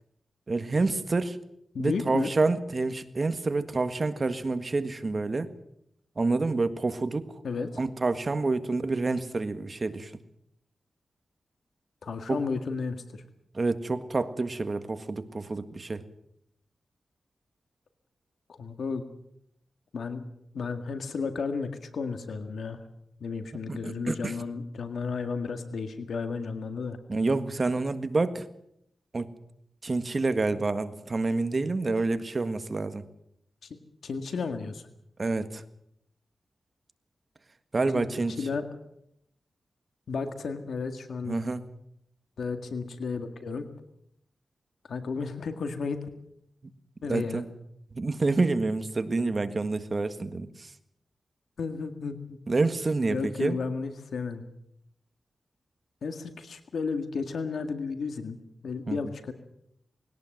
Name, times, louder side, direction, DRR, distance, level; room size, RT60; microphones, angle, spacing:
voice 1, 0.5-1.4 1.8-5.5 6.1-7.4 7.8-10.1 12.3-12.4 13.5-16.0 23.7-24.3 27.1-28.5 29.1-29.3 29.8-33.0 35.2-35.6 37.7-38.4 41.3-41.6 47.1-47.5 47.9-50.7 52.5-53.6 58.9-59.0, right 3 dB, 40° right, 10 dB, 1.7 m, -28 dB
voice 2, 1.7-2.3 7.4-7.7 12.0-13.2 18.5-19.0 19.9-20.3 20.5-22.8 23.2-27.0 34.0-34.9 37.9-38.6 40.1-41.4 42.4-43.6 44.9-46.1 47.0-47.4 51.6-52.4 53.0-54.4 56.0-58.4 58.6-59.3, left 4 dB, 85° left, 8 dB, 1.9 m, -33 dB
20.5 x 18.0 x 7.9 m, 0.76 s
wide cardioid pair, 95°, 0 cm